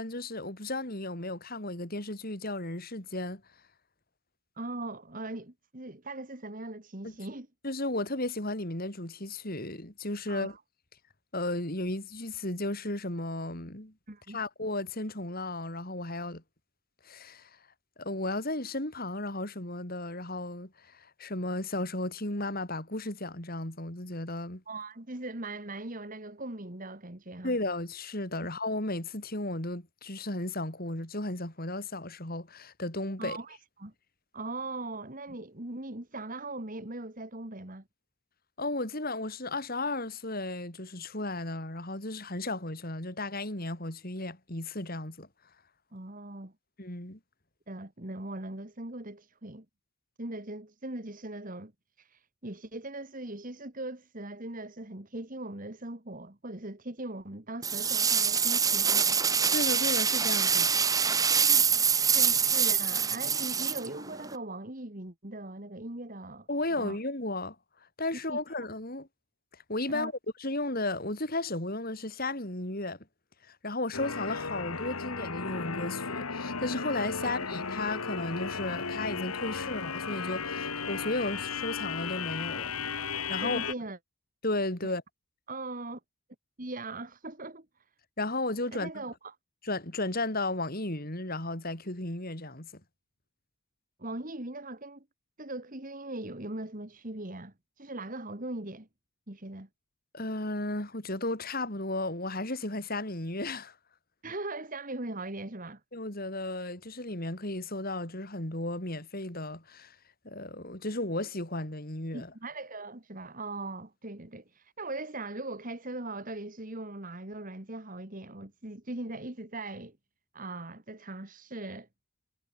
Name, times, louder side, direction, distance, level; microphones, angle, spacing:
voice 1, 0.0-3.4 7.0-7.2 7.6-10.6 11.3-13.9 14.3-16.4 17.0-17.6 18.0-24.6 27.4-33.4 38.6-45.3 46.8-47.2 59.5-60.7 66.5-67.6 68.0-69.1 69.7-70.1 70.4-73.0 73.4-82.7 83.3-83.6 84.4-85.0 88.2-89.0 89.6-92.7 100.1-103.7 105.9-110.0 110.2-112.3, left 2 dB, 40° left, 3.9 m, -34 dB
voice 2, 4.6-7.5 10.3-10.6 14.1-14.4 24.7-27.6 33.2-33.9 34.3-37.8 45.9-46.5 47.7-49.7 50.2-51.7 52.0-59.2 61.3-61.8 62.1-67.0 68.3-68.4 69.9-70.1 77.2-77.4 83.4-84.0 85.5-86.0 86.6-87.7 88.7-89.4 94.0-95.0 95.4-98.9 99.3-99.7 104.2-105.8 112.1-120.0 120.3-121.9, right 2 dB, 35° right, 2.1 m, -40 dB
sound 1, 57.6-64.4, right 6 dB, 15° right, 0.9 m, -25 dB
sound 2, 73.9-83.7, left 5 dB, 75° left, 2.1 m, -35 dB
head